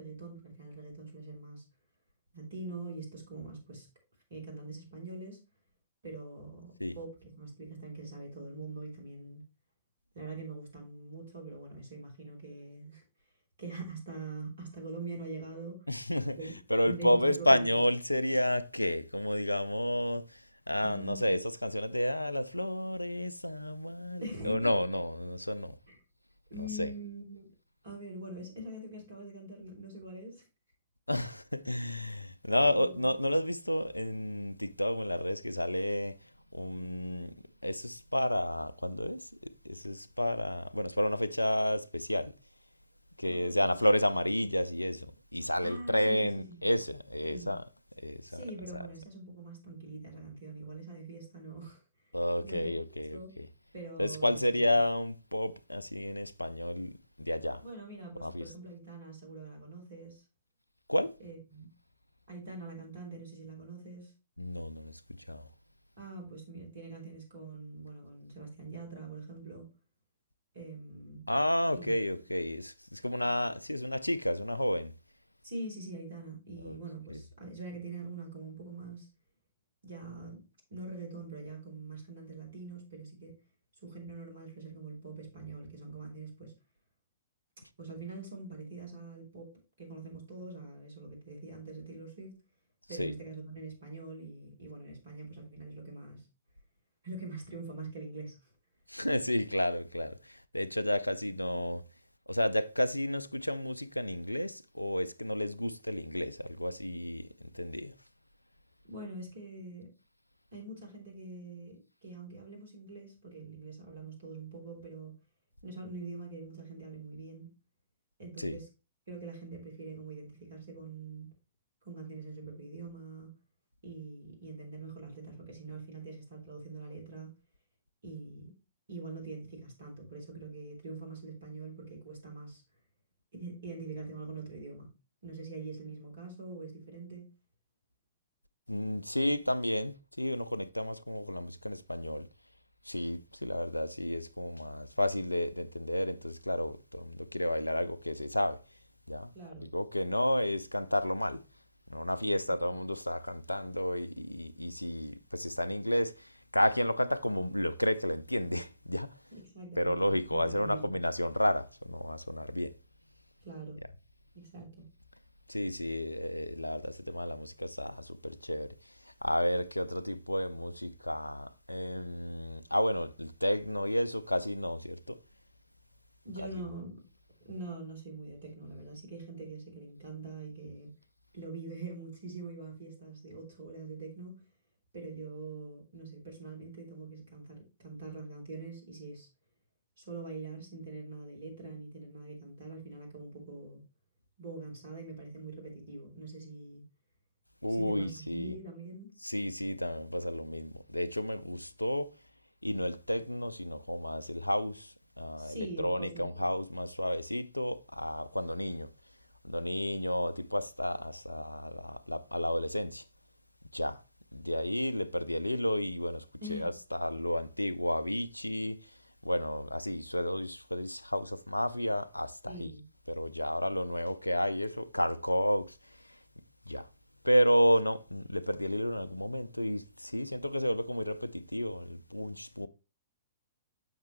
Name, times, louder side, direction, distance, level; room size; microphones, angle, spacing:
voice 1, 0.0-1.6 2.3-3.9 4.3-5.4 6.0-9.4 10.1-13.0 13.6-15.8 16.4-16.5 16.8-17.8 20.8-21.3 24.2-24.7 25.9-26.0 26.5-27.5 27.8-30.4 32.6-33.1 43.2-43.7 45.6-46.6 47.2-47.5 48.3-51.8 52.4-52.7 53.1-53.3 53.7-54.8 57.6-60.2 61.2-61.7 62.3-64.1 66.0-69.7 70.5-71.2 71.7-71.9 75.4-79.1 79.8-80.4 80.7-83.4 83.8-86.5 87.8-89.5 89.8-92.3 92.9-96.2 97.0-98.3 108.9-109.9 110.5-115.1 115.6-117.5 118.2-118.6 119.1-121.3 121.8-123.3 123.8-127.3 128.0-128.5 128.9-132.6 133.3-134.9 135.2-137.2 149.3-149.7 152.2-152.6 159.3-161.0 163.4-163.8 164.3-164.9 176.2-177.0 177.4-180.9 181.3-184.3 184.9-189.3 190.0-193.8 194.4-196.8 197.7-199.1 205.4-206.5 216.4-216.7 222.5-222.8, right 3 dB, 60° right, 3.1 m, -44 dB
voice 2, 15.9-25.8 26.5-26.9 31.1-36.2 36.5-37.3 37.6-42.3 43.2-47.7 48.0-48.5 48.7-48.8 52.1-53.5 54.0-57.6 58.2-58.5 60.9-61.1 64.4-65.0 65.3-65.5 71.3-74.9 76.6-76.8 77.1-77.2 92.9-93.2 98.9-101.8 102.3-107.9 118.4-118.6 138.7-142.3 142.9-148.6 149.1-149.3 149.6-151.4 151.9-159.1 159.8-162.7 165.5-168.7 169.2-175.2 176.4-176.5 197.6-198.6 199.2-202.1 202.6-208.9 209.4-213.0 213.7-214.0 214.3-218.9 219.2-222.7 223.1-226.0 226.7-226.9 227.2-232.7, left 1 dB, 85° left, 0.4 m, -31 dB
7.3 x 5.8 x 3.0 m
figure-of-eight pair, 110°, 0 cm